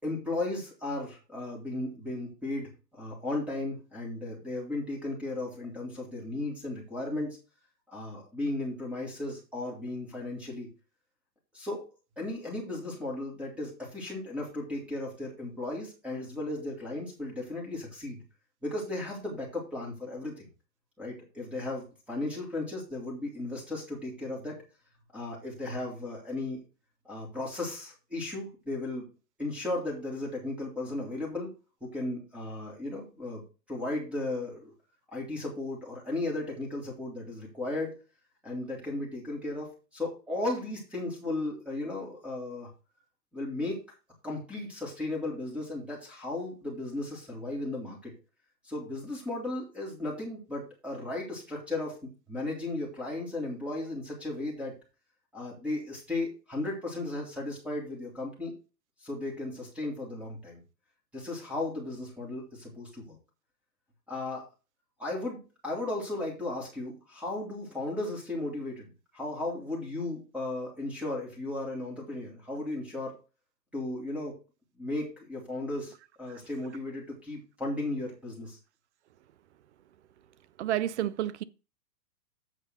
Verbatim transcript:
employees are uh, being being paid uh, on time, and uh, they have been taken care of in terms of their needs and requirements, uh, being in premises or being financially. So any any business model that is efficient enough to take care of their employees as well as their clients will definitely succeed, because they have the backup plan for everything, right? If they have financial crunches, there would be investors to take care of that. Uh, if they have uh, any uh, process issue, they will ensure that there is a technical person available who can uh, you know uh, provide the I T support or any other technical support that is required, and that can be taken care of. So all these things will uh, you know uh, will make a complete sustainable business, and that's how the businesses survive in the market. So business model is nothing but a right structure of managing your clients and employees in such a way that uh, they stay one hundred percent satisfied with your company, so they can sustain for the long time. This is how the business model is supposed to work. uh, I would I would also like to ask you, how do founders stay motivated? How how would you uh, ensure, if you are an entrepreneur, how would you ensure to you know make your founders uh, stay motivated to keep funding your business? A very simple key.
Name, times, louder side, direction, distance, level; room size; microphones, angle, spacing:
voice 1, 0.0-7.4 7.9-10.7 11.5-11.8 12.2-18.2 18.6-20.5 21.0-24.6 25.1-26.6 27.0-29.1 29.4-31.5 31.8-33.4 33.7-34.7 35.1-38.0 38.4-42.7 43.3-43.8 44.2-48.1 48.6-52.0 52.3-54.7 55.3-58.5 59.0-60.6 61.1-63.2 64.1-64.4 65.0-73.1 73.7-74.4 74.8-78.6, left 2 dB, ahead, 3.3 m, -35 dB
voice 2, 80.6-81.4, right 12 dB, 45° right, 0.6 m, -30 dB
7.6 x 5.3 x 6.3 m
hypercardioid pair, 145°, 50 cm